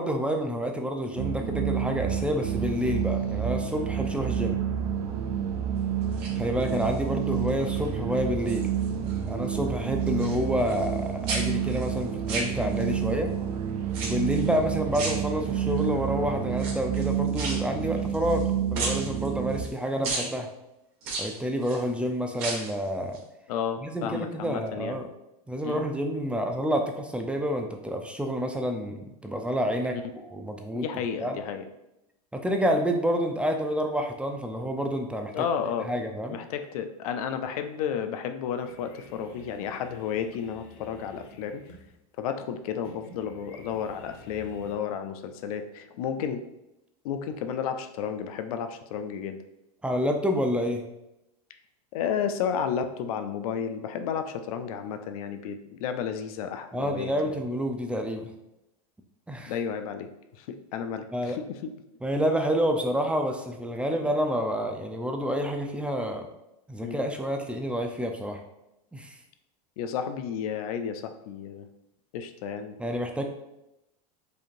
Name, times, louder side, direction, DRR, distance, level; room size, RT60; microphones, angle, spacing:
voice 1, 0.0-4.6 6.3-8.7 9.3-13.3 14.0-20.5 21.2-23.2 23.8-25.1 25.5-30.0 30.3-30.9 31.2-31.4 32.3-35.4 35.9-36.4 49.8-50.8 56.7-58.3 59.3-59.5 61.1-61.4 62.0-66.2 66.7-68.4 68.9-69.1 72.8-73.2, equal, 5° right, 3 dB, 0.5 m, -28 dB
sound 1, 1.2-19.7, right 8 dB, 85° right, 0.5 m, -29 dB
sound 2, 6.0-7.0 7.5-7.9 8.2-9.2 9.4-11.0 11.2-13.0 13.9-14.5 14.9-15.8 16.5-18.5 18.7-19.7 20.0-20.3 21.0-21.8 22.3-22.8 23.1-23.2, right 3 dB, 55° right, 1.3 m, -35 dB
voice 2, 23.5-25.0 25.6-25.8 29.9-30.0 30.7-31.7 35.3-35.9 36.3-41.6 42.2-46.4 47.0-49.4 51.9-57.3 59.5-61.7 63.9-64.1 66.8-67.0 69.8-71.7 72.1-72.8 73.2-73.3, left 7 dB, 75° left, 8 dB, 0.5 m, -32 dB
sound 3, 38.5-44.8, left 2 dB, 55° left, 0.9 m, -51 dB
4.8 x 2.9 x 2.5 m, 0.88 s
hypercardioid pair, 100°, 19 cm